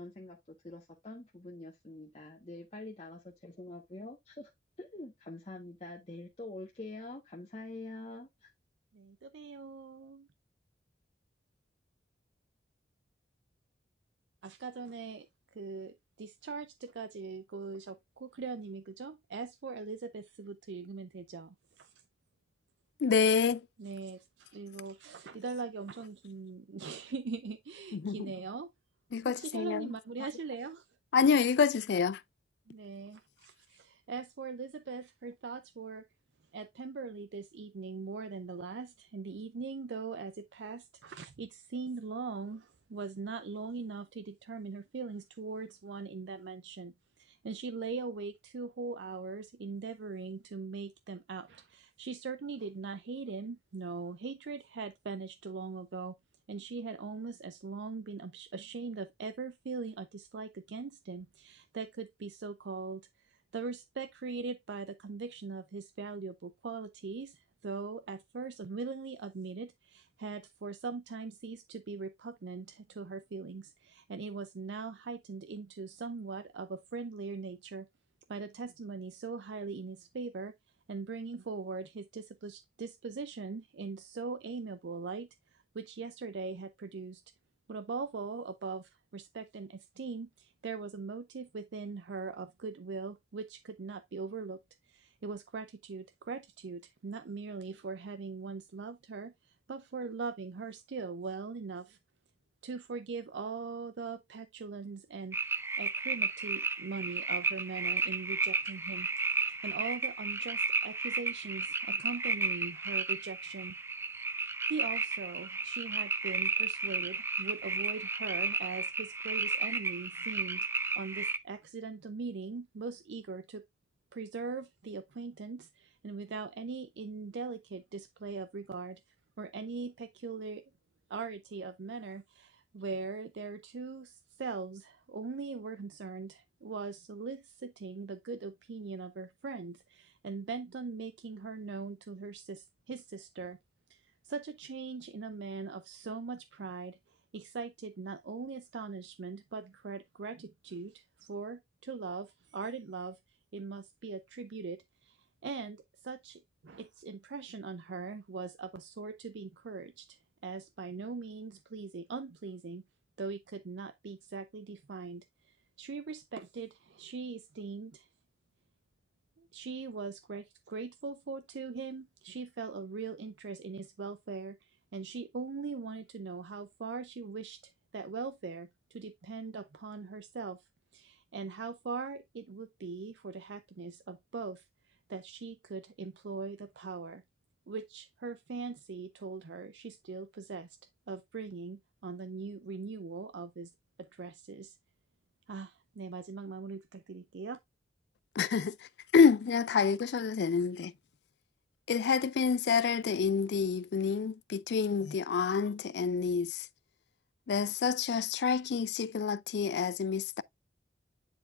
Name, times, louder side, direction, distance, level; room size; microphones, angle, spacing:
voice 1, 0.0-4.5 4.8-8.5, left 2 dB, 35° left, 1.2 m, -46 dB
voice 2, 8.9-10.3 14.4-15.3 15.6-21.9 23.8-28.7 29.2-30.8 32.7-36.1 36.5-56.2 56.5-77.9 78.3-80.5 80.9-85.3 85.5-87.2 87.7-94.6 94.9-102.0 102.6-109.1 109.5-113.8 114.7-123.6 124.1-129.0 129.4-130.6 131.1-143.6 143.9-147.0 147.3-153.2 153.5-155.2 155.4-162.8 163.2-165.3 165.8-168.1 169.4-180.6 180.9-187.2 187.7-190.8 191.1-193.7 194.0-194.8 195.5-197.6, right 4 dB, 80° right, 0.5 m, -41 dB
voice 3, 23.0-23.6 27.9-28.3 29.1-29.9 31.1-32.2 198.4-198.7 199.1-200.9 201.9-206.7 207.5-210.4, left 6 dB, 65° left, 0.4 m, -28 dB
sound 1, 105.3-121.4, right 3 dB, 15° right, 0.5 m, -33 dB
9.9 x 4.5 x 2.4 m
head